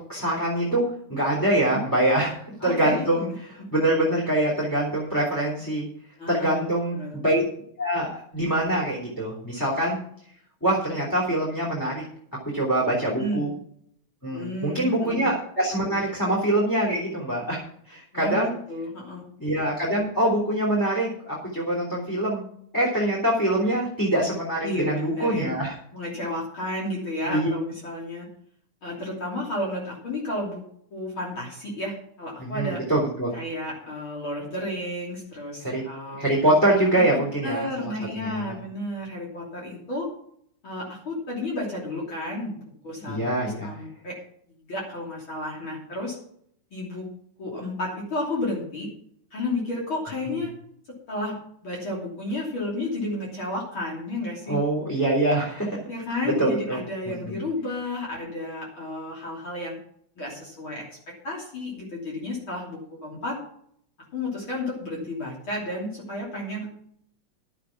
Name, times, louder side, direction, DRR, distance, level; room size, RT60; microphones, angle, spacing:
voice 1, 0.1-5.9 6.3-7.4 7.8-10.0 10.6-12.0 12.5-13.5 14.2-18.5 19.4-22.4 22.7-25.7 27.3-27.5 32.4-33.3 35.6-35.8 36.1-37.9 38.1-38.5 43.0-43.7 50.3-50.4 54.5-55.8 56.2-56.8 57.2-57.4, right 1 dB, 5° left, -2 dB, 3.0 m, -24 dB
voice 2, 2.6-3.0 6.2-6.6 6.9-7.2 13.2-13.5 14.3-15.3 18.1-19.3 24.6-25.5 25.9-28.3 28.8-30.6 30.9-32.8 33.3-36.3 36.9-37.0 37.4-40.1 40.6-44.2 44.7-46.2 46.7-47.1 47.4-48.9 49.3-50.5 51.1-51.4 51.6-54.6 55.9-59.8 60.2-60.9 61.2-63.4 64.1-66.7, left 1 dB, 40° left, -3 dB, 3.7 m, -32 dB
11.5 x 8.4 x 6.0 m, 0.66 s
omnidirectional pair, 3.5 m